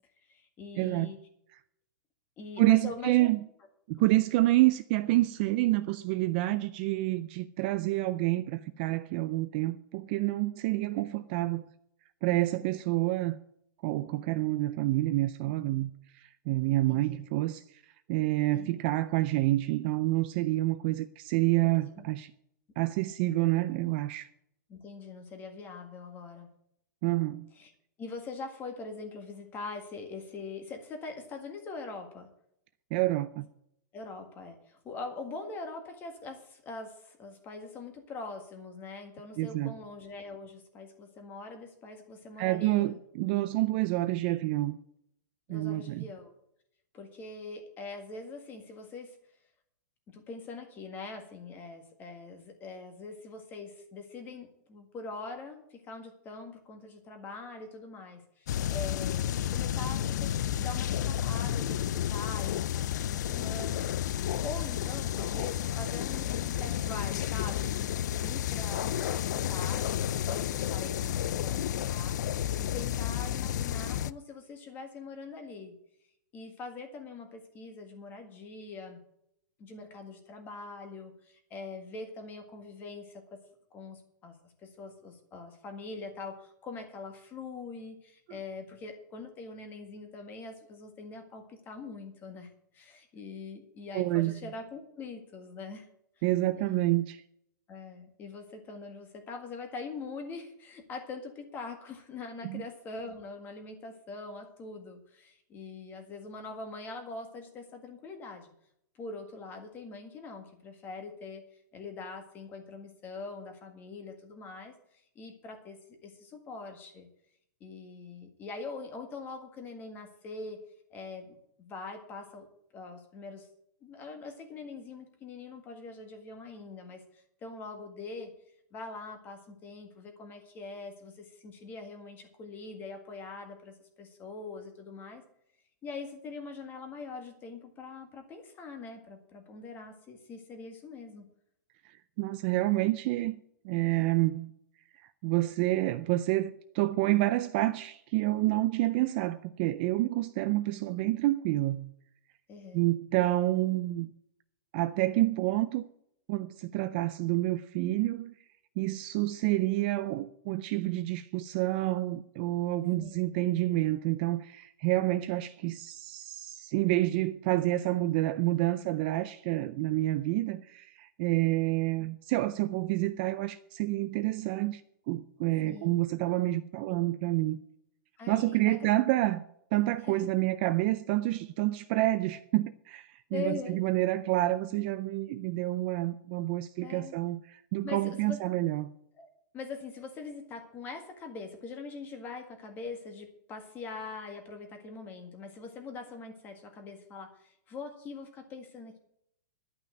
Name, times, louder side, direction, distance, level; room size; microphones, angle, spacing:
voice 1, 0.2-1.2 2.4-3.3 16.9-17.1 18.5-18.7 21.6-21.7 22.0-22.1 24.7-26.5 27.5-27.7 28.0-32.3 33.9-43.0 45.5-46.3 46.9-49.2 50.1-63.9 64.4-67.9 68.2-75.7 76.3-79.0 79.6-83.4 83.7-95.9 96.5-96.8 97.7-108.5 108.9-111.4 111.7-114.7 115.1-117.1 117.6-120.6 120.9-122.5 122.7-123.5 123.8-128.3 128.7-135.2 135.8-141.3 152.5-152.9 163.0-163.2 175.6-176.0 178.2-178.9 180.0-180.3 183.3-183.8 186.8-187.2 187.8-188.4 189.2-189.3 189.5-199.0, left 4 dB, 20° left, 1.7 m, -43 dB
voice 2, 0.8-1.1 2.6-3.4 3.9-11.7 12.2-13.4 13.8-15.9 16.2-17.6 18.1-22.3 22.8-24.3 27.0-27.5 32.9-33.5 39.4-39.7 42.4-44.8 45.5-46.1 93.9-94.4 96.2-97.2 102.4-102.6 142.2-143.4 143.6-144.5 145.2-151.9 152.7-154.1 154.7-155.9 156.3-158.3 158.8-174.8 175.1-177.6 178.3-179.4 179.7-188.9, right 17 dB, 30° right, 0.4 m, -28 dB
sound 1, 58.5-74.1, left 10 dB, 60° left, 0.4 m, -31 dB
11.5 x 5.8 x 9.1 m
hypercardioid pair, 165°, 10 cm